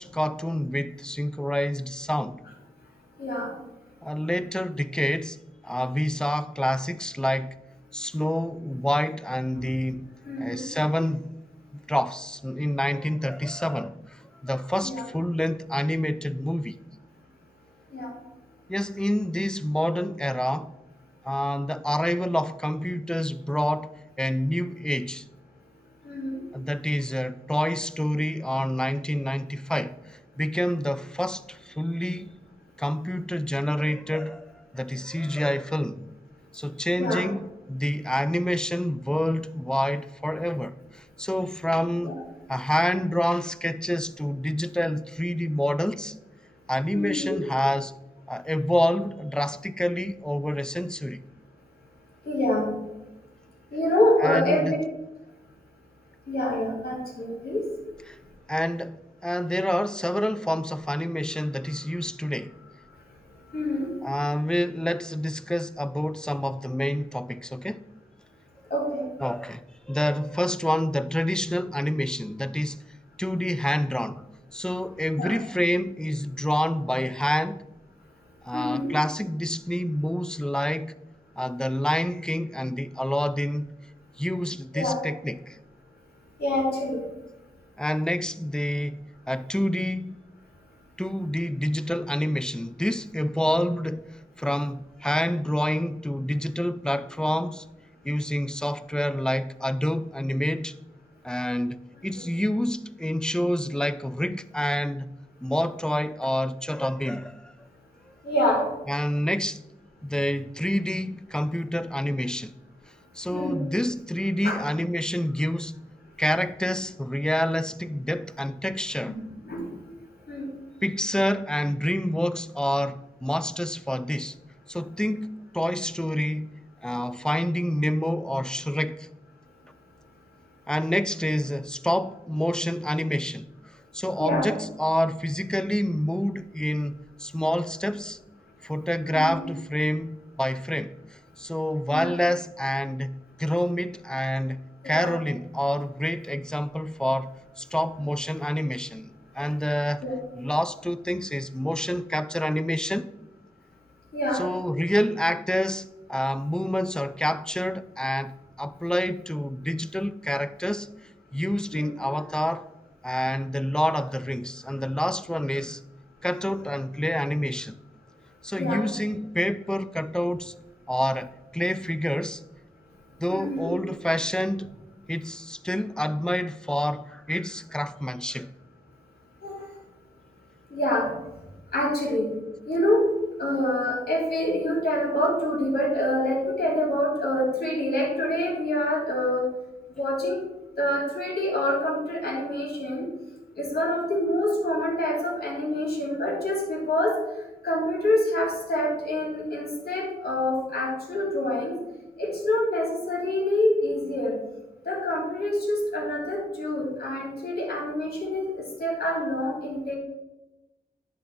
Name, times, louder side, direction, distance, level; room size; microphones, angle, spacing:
voice 1, 0.0-2.4 4.0-5.4 5.6-7.5 7.9-10.1 10.4-11.3 11.7-16.8 18.7-20.7 21.2-23.9 24.2-25.2 26.5-32.3 32.8-36.1 36.5-42.2 42.5-46.1 46.7-47.9 48.3-51.2 54.2-54.7 58.1-58.2 58.5-62.5 64.0-67.9 69.2-69.6 69.9-72.8 73.2-74.2 74.5-77.6 78.4-80.9 81.4-83.7 84.2-85.6 87.8-90.2 91.0-97.6 98.0-100.7 101.2-105.1 105.4-107.5 108.9-109.6 110.0-112.5 113.1-115.8 116.2-119.2 120.8-124.4 124.7-129.1 130.7-133.5 133.9-138.2 138.6-140.9 141.4-147.3 147.6-150.0 150.4-153.1 154.3-160.9 161.3-162.7 163.0-165.8 166.2-167.8 168.4-170.5 170.9-172.4 173.2-174.7 175.1-178.5, equal, 5° left, 0.4 m, -27 dB
voice 2, 3.2-3.5 9.5-9.6 10.2-10.6 14.8-15.0 17.9-18.1 26.0-26.4 37.0-37.3 42.0-42.1 46.9-47.4 52.2-52.7 53.7-54.8 56.3-57.6 63.5-63.9 68.7-69.1 75.2-75.3 78.5-78.9 84.7-85.0 86.4-87.0 102.1-102.2 108.2-108.6 113.3-113.6 114.4-114.6 119.4-119.6 120.3-120.5 134.2-134.4 139.0-139.3 141.9-142.1 144.8-145.1 150.0-150.1 154.1-154.4 161.7-161.9 168.6-168.8 173.3-173.7 179.4-179.7 180.7-181.1 181.7-182.3 182.7-183.0 183.4-189.4 190.0-190.4 190.8-193.1 193.6-197.1 197.6-201.8 202.2-204.3 204.8-208.5 208.8-209.9, left 1 dB, 80° left, 2.8 m, -26 dB
10.5 x 4.0 x 6.0 m
cardioid pair, 45°, 16 cm